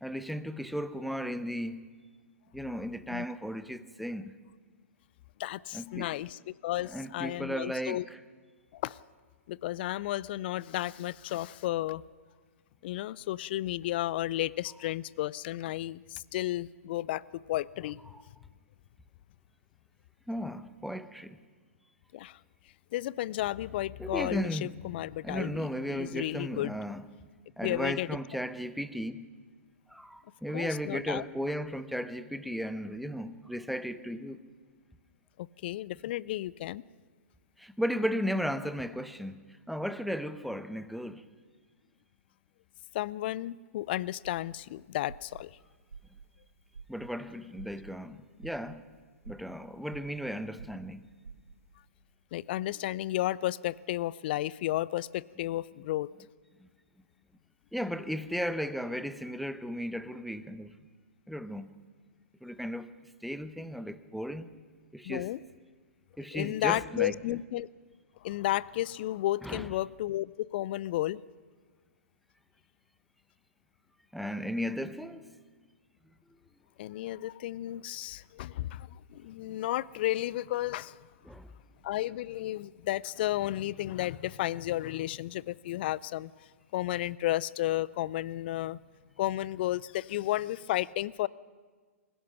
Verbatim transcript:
I listened to Kishore Kumar in the, you know, in the time of Arijit Singh, That's and pe- nice because and I people am are also like, because I am also not that much of a you know social media or latest trends person. I still go back to poetry. ah, poetry. Yeah. There's a Punjabi poet Maybe called Shiv then Kumar I don't know. Batalvi. Maybe I will He's get really some good. uh, If you ever advice get a from chance, ChatGPT. of Maybe I course, will no get a doubt. poem from ChatGPT and you know recite it to you. Okay, definitely you can. But you, but you never answered my question. Uh, what should I look for in a girl? Someone who understands you. That's all. But what if it like um, yeah? But uh, what do you mean by understanding? Like understanding your perspective of life, your perspective of growth. Yeah, but if they are like uh, very similar to me, that would be kind of I don't know. It would be kind of stale thing or like boring. If she's No. if In she's that just case, like you them. can. In that case, you both can work towards a common goal. And any other things? Any other things? Not really, because I believe that's the only thing that defines your relationship. If you have some common interest, uh, common uh, common goals that you won't be fighting for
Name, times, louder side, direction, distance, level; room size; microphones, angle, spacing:
voice 1, 0.0-1.9 2.5-4.4 5.7-6.1 6.9-8.2 18.1-18.2 20.3-21.4 24.0-24.7 25.2-27.1 27.6-29.3 29.9-34.4 37.6-41.2 46.9-48.8 49.3-51.1 56.6-56.7 57.7-60.7 61.3-61.7 62.4-62.9 63.2-64.5 64.9-65.3 66.2-67.4 69.4-69.7 74.1-75.2 81.2-81.5, equal, ahead, 0.9 m, -35 dB
voice 2, 5.4-8.0 8.7-9.0 9.5-12.0 12.8-18.0 22.1-22.4 22.9-26.8 27.6-28.1 30.5-31.2 35.6-36.8 42.9-45.5 52.3-56.1 65.1-65.4 66.3-67.7 68.2-71.2 76.8-81.0 81.8-86.3 86.7-88.8 89.2-91.3, left 15 dB, 45° left, 0.5 m, -33 dB
sound 1, 43.8-51.9, right 5 dB, 75° right, 1.0 m, -51 dB
28.5 x 16.5 x 6.0 m
figure-of-eight pair, 115°, 8 cm